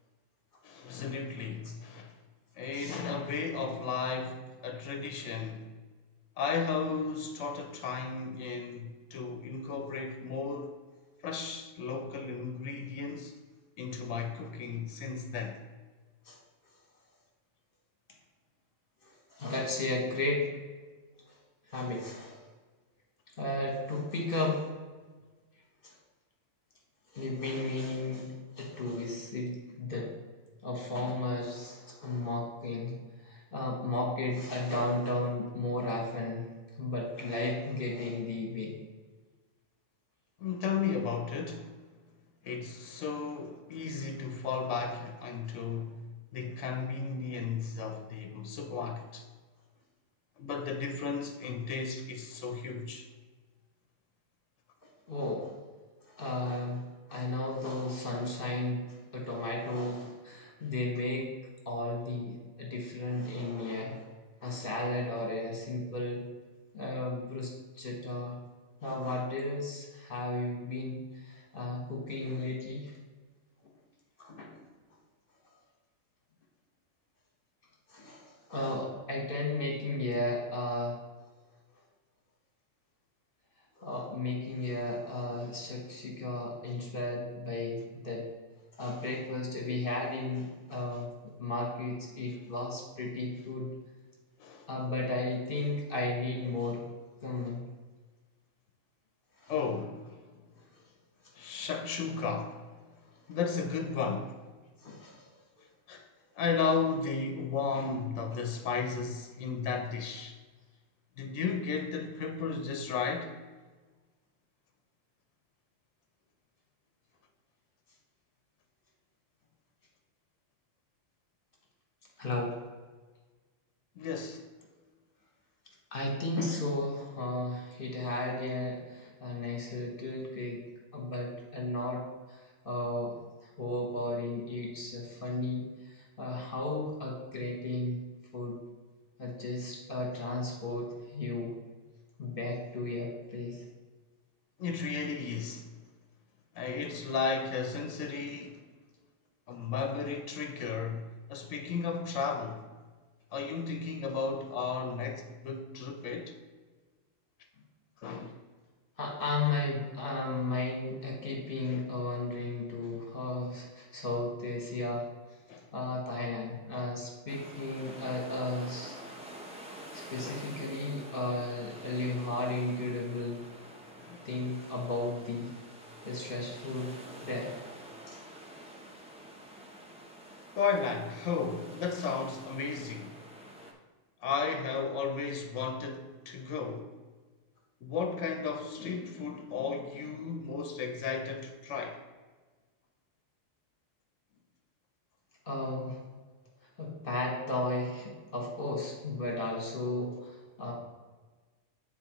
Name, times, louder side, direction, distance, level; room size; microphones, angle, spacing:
voice 1, 0.6-2.1 2.6-5.7 6.4-10.7 11.2-13.3 13.8-15.6 40.4-41.8 42.4-46.1 46.3-49.3 50.4-53.1 88.8-88.9 94.4-94.7 99.5-100.2 101.3-102.7 103.3-104.4 105.9-106.1 106.4-110.4 111.2-113.3 124.0-124.4 144.6-145.7 146.5-148.6 149.5-152.7 153.3-156.4 158.0-158.3 161.7-161.8 165.5-165.7 167.8-168.0 170.2-170.4 174.0-174.3 180.6-183.2 184.2-186.9 187.8-192.0, left 5 dB, 70° left, 0.9 m, -34 dB
voice 2, 19.0-20.6 21.3-21.4 21.7-22.4 23.4-24.7 25.8-25.9 27.1-30.1 30.6-32.9 33.2-36.5 36.8-38.8 55.1-55.6 56.1-61.3 61.6-64.1 64.4-66.2 66.7-68.4 68.8-73.0 74.2-74.6 77.9-81.0 83.8-88.3 88.7-91.1 91.4-93.7 94.7-96.9 97.2-97.6 99.4-99.5 100.6-100.8 104.8-105.3 107.7-107.9 122.2-122.6 125.9-130.7 130.9-138.0 138.3-138.6 139.2-141.5 142.2-143.6 159.0-165.1 165.7-169.0 169.9-173.4 174.2-175.5 176.0-176.9 177.2-177.5 178.1-178.2 195.5-196.0 196.8-200.7, left 2 dB, 45° left, 1.3 m, -34 dB
sound 1, 167.3-183.7, right 1 dB, 5° right, 0.5 m, -48 dB
9.3 x 4.3 x 3.0 m
omnidirectional pair, 1.4 m